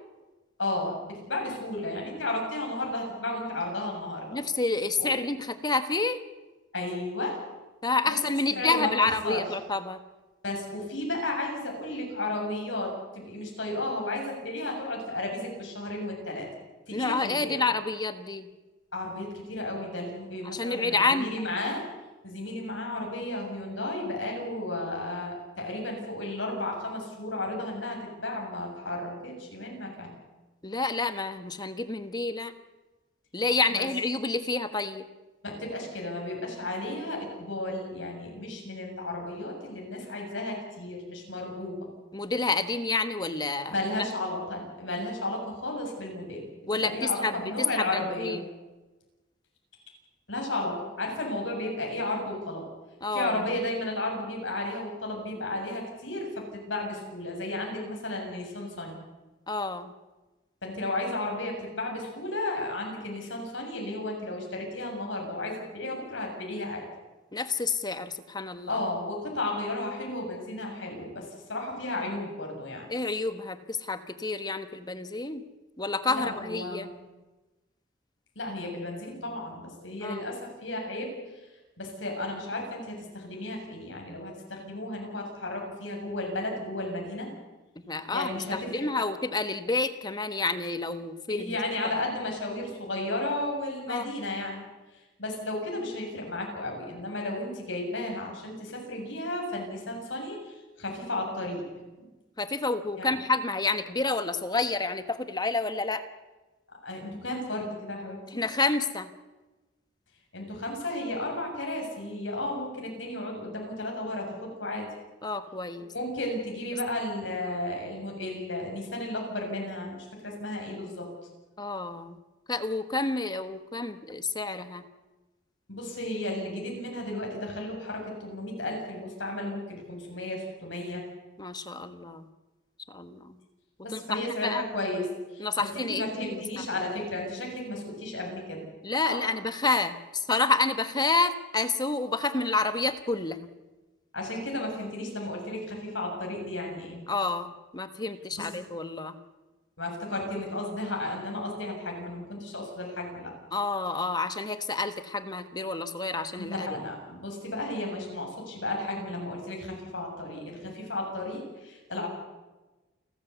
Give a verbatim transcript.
آه، بتتباع بسهولة، يعني أنتِ عرضتيها النهارده هتتباع وأنتِ عارضاها النهارده. نفس السعر اللي أنتِ خدتيها فيه؟ أيوه، نفس فأحسن من السعر الدهب وما العربية بيخسرش. تعتبر. بس وفي بقى عايزة أقول لِك عربيات تبقي مش طايقاها وعايزة تبيعيها تقعد في قرابيزِك بالشهرين والتلاتة، تقيلة نوعها إيه دي جدًا. العربيات دي؟ عربيات كتيرة أوي، ده ال عشان نبعد مثلًا زميلي عنها. معاه زميلي معاه عربية هيونداي بقى له تقريبًا فوق الأربع، خمس شهور عارضها إنها تتباع ما اتحركتش من مكانها. لأ، لأ، ما مش هنجيب من دي لأ. ليه يعني إيه بس العيوب اللي فيها طيب؟ ما بتبقاش كده، ما بيبقاش عليها إقبال، يعني مش من العربيات اللي الناس عايزاها كتير، مش مرغوبة. موديلها قديم يعني والّا ما لهاش والّا علاقة ما لهاش علاقة خالص بالموديل، والّا بتبقى ليها علاقة بتسحب بنوع بتسحب العربية. بنزين؟ ما لهاش علاقة، عارفة الموضوع بيبقى إيه عرض وطلب، في آه. عربية دايمًا العرض بيبقى عليها والطلب بيبقى عليها كتير، فبتتباع بسهولة، زي عندِك مثلًا نيسان صني. آه. فأنتِ لو عايزة عربية بتتباع بسهولة، عندِك النيسان صني اللي هو أنتِ لو اشتريتيها النهارده وعايزة تبيعيها بكرة هتبيعيها عادي. نفس السعر سبحان الله. آه، وقطع غيارها حلو وبنزينها حلو، بس الصراحة فيها عيوب برضه يعني. إيه عيوبها، بتسحب كتير يعني في البنزين والّا لأ كهربا هو هي؟ لأ هي بالبنزين طبعًا، بس هي آه. للأسف فيها عيب، بس أنا مش عارفة أنتِ هتستخدميها في إيه، يعني لو هتستخدموها إنكم هتتحركوا فيها جوّه البلد، جوّه المدينة، إحنا آه يعني مش هتفرق هنستخدمها وتبقى للبيت كمان يعني لو في يعني على مشوار. قد مشاوير صغيرة آه. والمدينة يعني، بس لو كده مش هيفرق معاكم أوي، إنما لو أنتِ جايباها عشان تسافري بيها فالنيسان صني خفيفة على الطريق. خفيفة وك وكام يعني حجمها يعني كبيرة والّا صغير، يعني تاخد العيلة والّا لأ؟ أ أنتم كام فرد كده يا حبيبتي؟ إحنا خمسة. أنتم خمسة هي أربع كراسي، هي آه ممكن اتنين يقعدوا قدّام وتلاتة ورا تاخدكم عادي. آه كويس. ممكن تجيبي بس بقى ال الم النيسان الأكبر منها، مش فاكرة اسمها إيه بالضبط. آه. ك وكام وكام سعرها؟ بُصّي هي الجديد منها دلوقتي دخل له بحركة تمنمية ألف، المستعمل ممكن خمسمية، ستمية. ما شاء الله، ما شاء الله. بس فهي وتنصحيني سعرها بقى كويس، بس نصحتيني أنتِ ما إيه في فهمتنيش على المستعمل؟ فكرة، أنتِ شكلِك ما سوقتيش قبل كده. لأ، لأ، أنا باخاف، الصراحة أنا باخاف أسوق وباخاف من العربيات كلّها. عشان كده ما فهمتنيش لمّا قُلت لِك خفيفة على الطريق دي يعني إيه. آه، ما فهمتش بُصّي عليكِ والله. ما افتكرتِ إنِّك قصدها إن أنا قصدي على الحجم، أنا ما كنتش أقصد الحجم لأ. آه، آه، عشان هيك سألتِك حجمها كبير والّا صغير عشان لأ، العيلة. لأ، بُصّي بقى هي مش ما أقصدش بقى الحجم لمّا قُلت لِك خفيفة على الطريق، الخفيفة على الطريق الع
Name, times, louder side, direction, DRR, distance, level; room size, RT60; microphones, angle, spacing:
voice 1, 0.6-4.3 5.0-5.1 6.7-7.4 8.1-8.2 8.5-8.9 9.2-9.4 10.4-16.5 16.9-17.6 18.9-21.8 22.2-30.1 33.7-33.9 35.4-41.9 43.7-48.4 50.3-52.7 53.1-59.0 60.6-66.8 68.7-72.9 76.1-76.9 78.4-81.1 81.8-87.3 88.1-88.9 91.3-94.6 95.2-100.4 100.8-101.6 103.0-103.2 106.8-108.4 110.3-114.9 115.9-121.1 125.7-131.0 133.8-135.1 135.3-138.6 139.1-139.2 144.1-147.0 148.4-148.5 149.8-153.3 156.4-162.1, left 2 dB, 90° left, 1 dB, 7.3 m, -33 dB
voice 2, 4.3-6.2 7.8-10.0 16.9-18.5 20.4-21.3 30.6-32.5 33.3-35.0 42.1-43.7 46.7-48.5 53.0-53.4 59.5-59.9 67.3-68.8 72.9-75.4 75.8-76.9 80.0-80.2 87.7-91.6 91.8-91.9 93.9-94.1 102.4-106.0 108.3-109.1 115.2-115.9 121.6-122.2 122.5-124.8 131.4-132.3 132.9-133.4 133.9-134.6 135.4-136.6 138.8-143.5 147.1-149.1 153.5-156.8, left 3 dB, 20° left, 10 dB, 1.3 m, -29 dB
29.0 x 14.0 x 8.3 m, 1.1 s
head